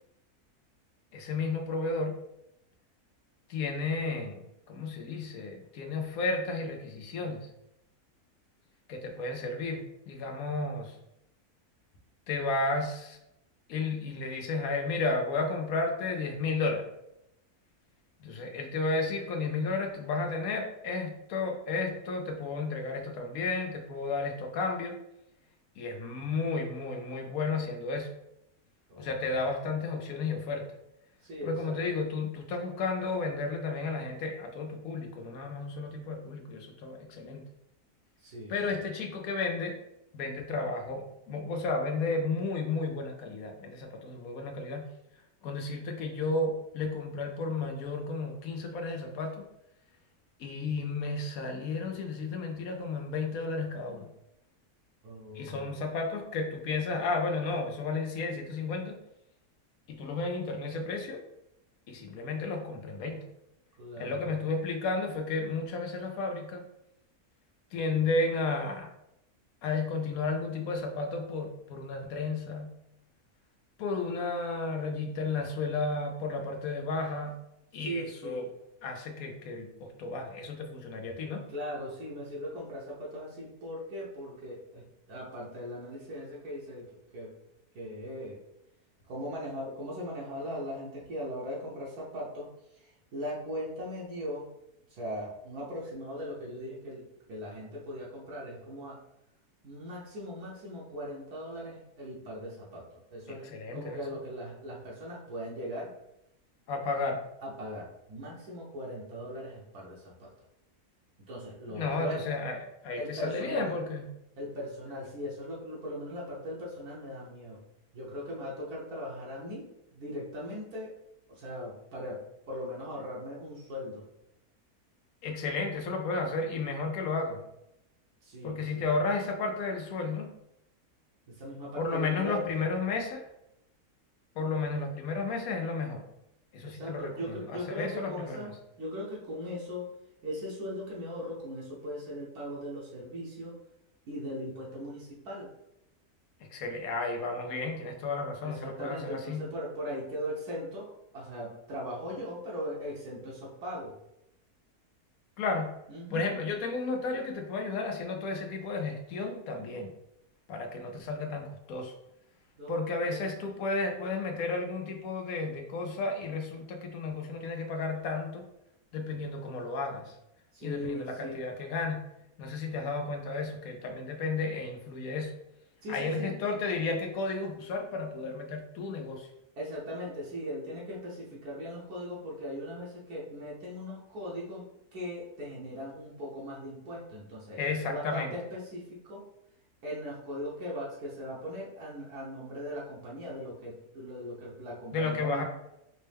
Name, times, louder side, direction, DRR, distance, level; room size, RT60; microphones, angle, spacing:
voice 1, 1.1-2.2 3.5-4.4 4.7-7.5 8.9-11.0 12.3-13.2 13.7-16.9 18.2-25.0 25.8-28.1 29.0-30.7 31.4-37.5 38.5-39.8 40.1-44.9 45.4-49.5 50.4-54.1 55.3-59.0 59.9-61.2 61.9-63.2 64.0-66.7 67.7-68.9 69.6-72.8 73.8-77.4 77.7-78.5 78.8-81.4 103.3-104.0 106.7-107.2 111.7-114.1 125.2-127.4 128.4-130.3 131.8-133.3 134.4-136.1 136.5-138.5 146.4-149.5 155.4-155.8 156.1-159.9 160.5-161.9 162.7-168.5 168.9-170.2 170.6-172.1 172.4-175.3 175.9-179.3 187.5-188.3 194.9-195.4, left 3 dB, 70° left, 3 dB, 1.0 m, -33 dB
voice 2, 28.9-29.4 31.2-31.8 38.2-38.8 55.0-55.8 63.8-64.3 77.8-78.4 81.5-87.3 87.7-88.4 89.1-94.5 94.9-99.0 99.6-103.5 103.7-105.9 107.4-110.3 111.3-112.3 113.0-113.8 114.4-117.6 117.9-121.0 121.3-124.1 128.2-128.9 131.3-132.7 136.6-138.5 138.8-139.9 140.2-143.6 144.1-145.5 148.4-153.9 155.9-156.3 162.6-163.3 170.5-171.5 175.8-176.4 179.6-184.6 184.9-189.2 189.8-195.4, equal, 80° right, -5 dB, 1.5 m, -39 dB
5.1 x 2.1 x 3.3 m, 0.83 s
omnidirectional pair, 1.6 m